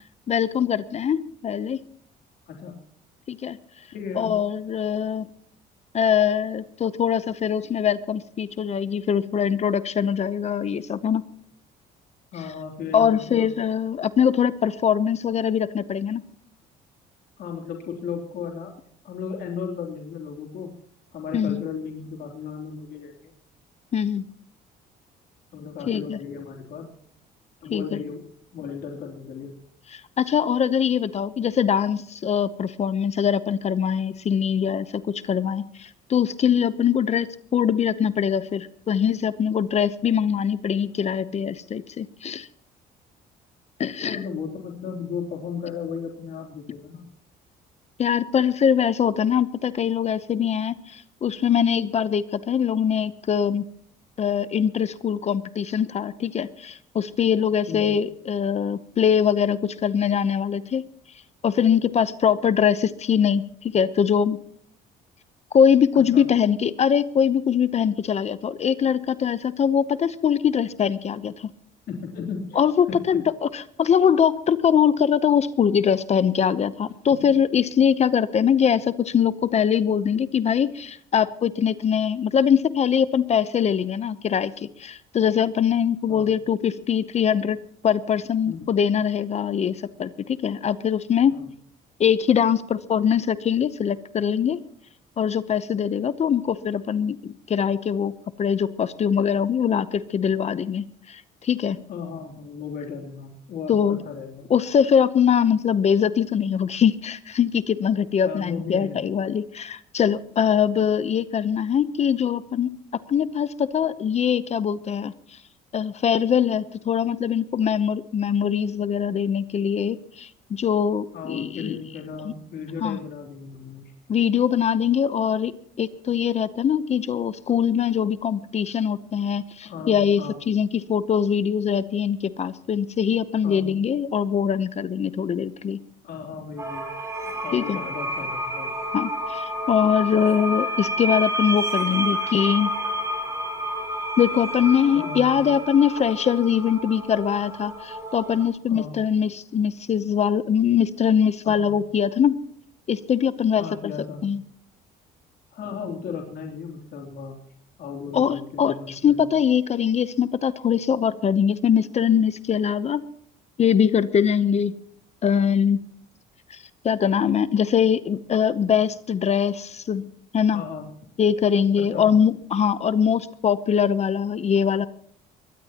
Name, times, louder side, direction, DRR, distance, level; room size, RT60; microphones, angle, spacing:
voice 1, 0.3-1.8 3.3-3.6 4.2-5.3 5.9-11.2 12.9-16.2 21.3-21.6 23.9-24.3 25.9-26.2 27.7-28.0 29.9-42.5 43.8-44.2 48.0-53.6 54.2-60.8 61.4-64.4 65.5-71.5 72.5-87.6 87.8-91.4 92.0-94.6 95.2-98.1 98.4-101.8 103.7-104.0 104.5-112.7 113.1-115.1 115.7-121.8 122.2-122.3 122.8-123.0 124.1-135.8 137.5-137.8 138.9-142.7 144.2-152.4 152.9-153.9 154.2-154.4 158.1-163.0 163.6-164.7 165.2-165.8 166.5-170.1 170.3-170.6 171.2-174.9, left 8 dB, 40° left, 14 dB, 0.8 m, -22 dB
voice 2, 3.9-4.3 12.3-13.4 17.4-18.7 19.0-20.7 21.1-23.3 25.5-26.9 27.6-28.2 28.5-29.5 44.0-47.0 57.7-57.9 65.9-66.2 71.9-73.0 77.2-77.3 86.1-86.3 88.4-88.7 91.3-91.4 101.9-104.5 108.2-109.0 121.1-123.9 129.6-130.4 133.4-133.7 136.0-136.9 137.4-138.7 144.9-145.5 148.7-149.0 151.4-151.7 153.6-154.2 155.5-157.4 157.8-159.3 170.5-170.9 171.8-172.1, left 6 dB, 65° left, 1 dB, 3.2 m, -35 dB
sound 1, 136.6-148.4, equal, 15° right, 7.2 m, -29 dB
22.5 x 18.5 x 2.9 m, 0.64 s
cardioid pair, 110°, 17 cm